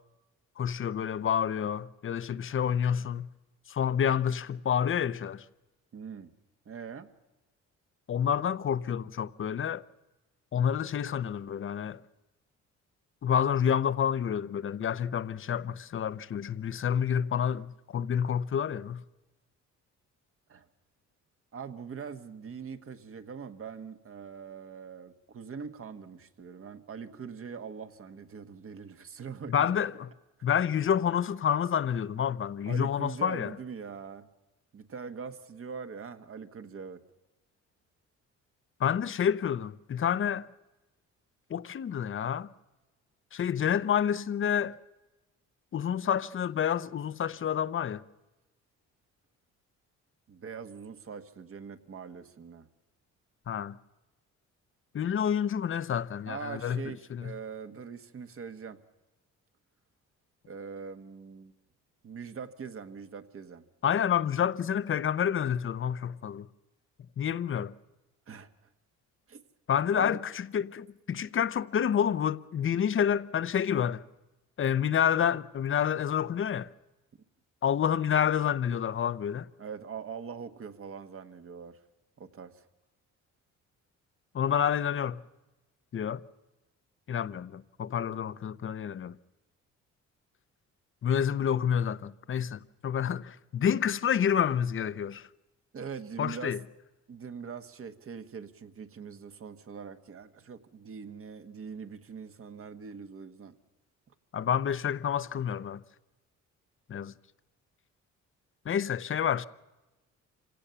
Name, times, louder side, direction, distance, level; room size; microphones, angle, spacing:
voice 1, 0.6-3.3 3.7-5.4 8.1-9.8 10.5-12.0 13.2-19.0 29.5-30.1 30.4-33.5 38.8-40.5 41.5-42.5 43.3-44.8 45.7-48.0 53.5-53.8 54.9-56.8 57.1-57.3 63.8-66.5 67.2-67.7 69.7-74.0 74.6-76.7 77.6-79.5 84.3-85.2 85.9-86.2 87.1-89.2 91.0-95.3 96.2-96.6 104.3-105.8 106.9-107.1 108.6-109.5, left 8 dB, 45° left, 0.7 m, -28 dB
voice 2, 5.9-6.3 6.6-7.1 20.5-20.7 21.5-29.5 32.7-34.3 34.7-37.0 50.3-52.7 56.3-58.8 60.5-61.5 62.0-63.6 68.3-68.5 69.3-69.4 69.9-70.2 79.6-81.8 82.2-82.7 95.7-96.6 97.1-103.5 104.1-104.2, right 6 dB, 45° right, 1.4 m, -42 dB
26.5 x 17.0 x 6.9 m
cardioid pair, 90°, 30 cm